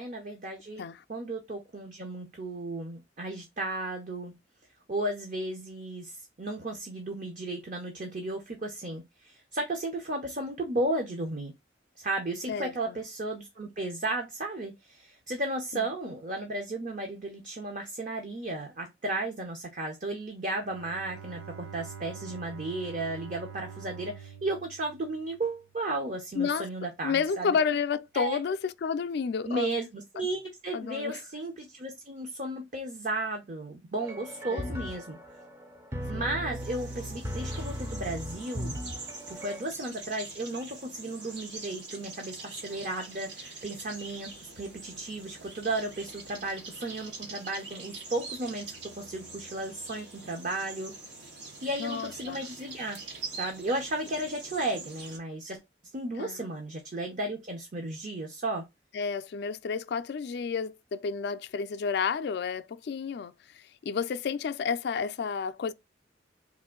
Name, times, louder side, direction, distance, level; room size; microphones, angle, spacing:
voice 1, 0.0-4.4 4.9-11.5 12.0-27.6 28.1-28.4 29.4-35.2 36.1-38.8 39.3-50.9 51.2-53.0 53.4-55.6 55.9-58.6, right 2 dB, 45° right, 0.8 m, -34 dB
voice 2, 12.5-13.0 15.7-15.9 26.3-26.7 27.0-29.8 30.2-30.3 30.7-31.2 34.5-34.8 36.1-36.3 51.8-52.4 56.2-56.4 58.9-65.7, left 6 dB, 60° left, 0.3 m, -31 dB
Bowed string instrument, 20.6-25.8, right 7 dB, 90° right, 1.1 m, -45 dB
sound 1, 34.0-39.6, equal, 15° right, 0.5 m, -37 dB
sound 2, 36.5-55.2, right 3 dB, 70° right, 1.3 m, -44 dB
3.6 x 2.5 x 3.6 m
head